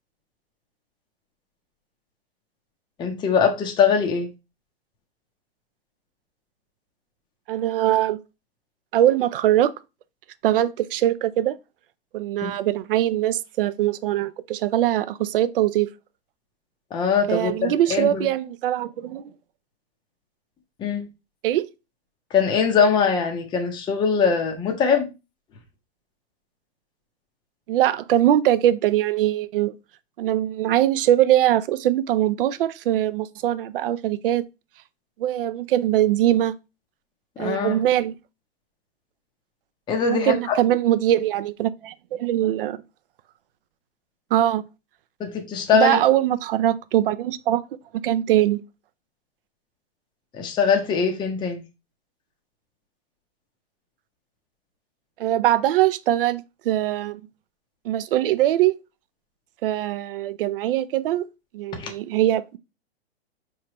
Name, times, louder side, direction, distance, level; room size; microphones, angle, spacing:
voice 1, 3.0-4.3 12.4-12.5 16.9-18.3 20.8-21.0 22.3-25.1 37.4-37.8 39.9-40.5 45.2-46.0 50.3-51.6 61.7-61.9, left 6 dB, 15° left, 0.6 m, -22 dB
voice 2, 7.5-8.2 8.9-9.7 10.4-11.6 12.1-15.9 17.3-19.3 21.4-21.7 27.7-29.7 30.2-34.4 35.2-36.5 37.4-38.1 40.1-42.8 44.3-44.6 45.7-47.6 48.0-48.6 55.2-57.2 57.8-58.8 59.6-61.3 61.5-62.6, right 12 dB, 60° right, 0.5 m, -22 dB
4.5 x 3.2 x 2.9 m
hypercardioid pair, 130°, 32 cm